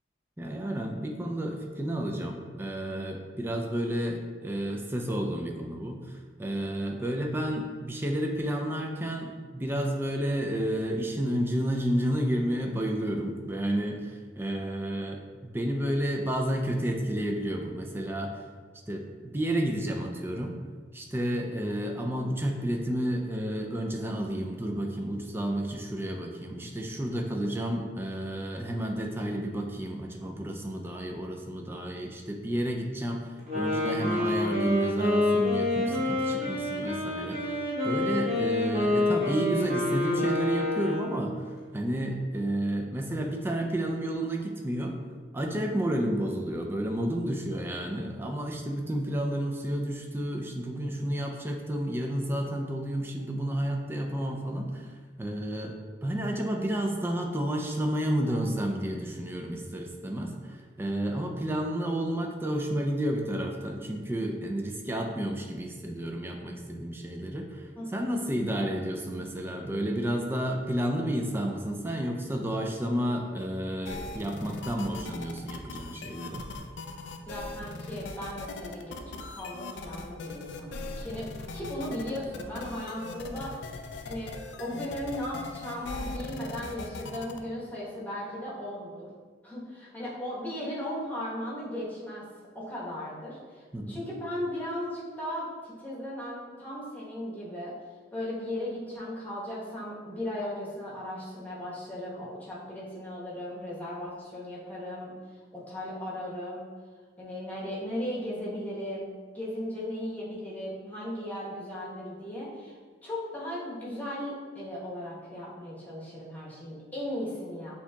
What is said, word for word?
Ya Yaren, bir konuda fikrini alacağım. Ee, biraz böyle e, stres olduğum bir konu bu. Ee, böyle ben bir şeyleri planlarken biraz böyle e, işin ıncığına cıncığına girmeye bayılıyorum. Ve hani e, beni böyle bazen kötü etkileyebiliyor bu. Mesela işte bir yere gideceğim atıyorum. İşte e, aman uçak biletimi e, önceden alayım, dur bakayım ucuz almak için şuraya bakayım. İşte şurada kalacağım, e, hemen detaylı bir bakayım. Acaba burası mı daha iyi, orası mı daha iyi? İşte bir yere gideceğim, önceden hemen ayarlayayım, rezervasyonumu yapayım, sıkıntı çıkmasın vesaire. Böyle e, ya tam iyi güzel istediğim şeyleri yapıyorum ama hani e, mesela bir tane planım yolunda gitmiyor. Acayip moralim bozuluyor. Böyle modum düşüyor yani. Ama işte bütün planlarım suya düştü. İşte bugün şunu yapacaktım. Yarın zaten doluyum. Şimdi bunu hayatta yapamam falan. Ee, Hani acaba biraz daha doğaçlamaya mı dönsem diye düşünüyorum ister istemez. Ee, ama planlı olmak da hoşuma gidiyor bir taraftan. Çünkü yani riske atmıyormuş gibi hissediyorum yapmak istediğim şeyleri. Sen nasıl idare ediyorsun mesela? Böyle biraz da planlı bir insan mısın sen, yoksa doğaçlama e, yapmaktan mı hoşlanıyorsun yapacağın şeyleri? Ya sanki ben de senin gibi çok fazla planlı bir insanım. Ki, ki bunu biliyorsun. Ben hayatımda hani o günün ne yapacağımı bilmeden yaşadığım gün sayısı belki de ondur. Hani o, bir elin on parmağını geçmez. O kadardır. Hı hı. Çünkü ben birazcık daha titizlenen, tam senin gibi böyle bir yere gideceğim, kalacaksam bir ay öncesini araştırmaya başlarım. O uçak biletini alırım, rezervasyonu yaparım, otel ararım. Hani nere, nereye gezebilirim, gezince ne yiyebilirim, hangi yer güzeldir diye çok daha güzel e, olarak yapmaya çalışırım her şeyin. En iyisini yap.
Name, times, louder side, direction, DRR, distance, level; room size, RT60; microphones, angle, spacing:
voice 1, 0.4-18.3 18.9-20.6 20.9-33.2 33.5-37.6 37.8-45.0 45.3-55.7 56.0-76.5 93.7-94.0, right 1 dB, 10° right, 2 dB, 0.4 m, -31 dB
Wind instrument woodwind instrument, 33.4-41.3, left 2 dB, 40° right, 1.2 m, -28 dB
voice 2, 67.8-68.2 77.3-83.5 84.0-84.3 84.6-89.1 89.4-92.2 92.5-97.7 98.1-105.1 105.5-106.7 107.2-109.1 109.3-112.8 113.0-117.7, left 1 dB, 10° left, -7 dB, 1.0 m, -37 dB
sound 1, 73.8-87.4, left 3 dB, 80° left, 0.4 m, -40 dB
7.0 x 2.8 x 2.3 m, 1.5 s
head